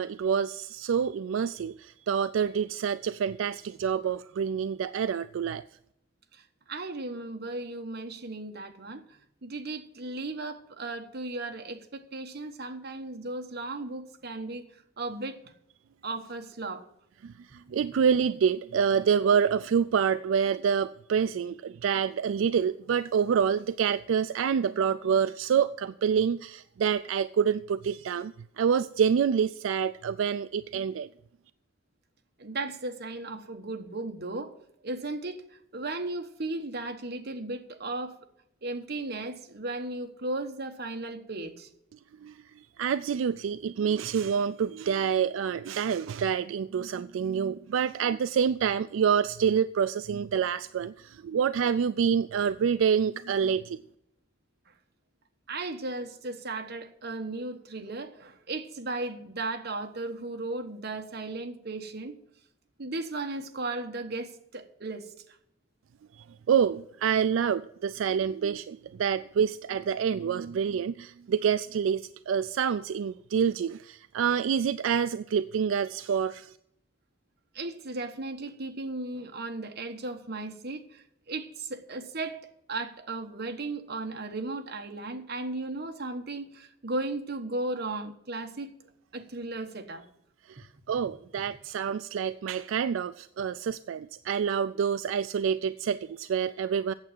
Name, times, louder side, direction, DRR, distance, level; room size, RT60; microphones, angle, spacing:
voice 1, 0.0-5.6 17.2-31.1 42.2-42.3 42.8-53.8 66.5-76.5 90.5-96.9, right 7 dB, 80° right, 13 dB, 0.3 m, -27 dB
voice 2, 6.3-9.0 9.4-14.6 15.0-15.5 16.0-16.8 32.4-34.5 34.8-35.4 35.7-38.1 38.6-41.7 54.7-54.8 55.5-62.1 62.8-65.4 77.5-88.7 89.1-90.1, right 2 dB, 55° right, 5 dB, 1.2 m, -36 dB
8.7 x 7.5 x 7.8 m, 0.74 s
head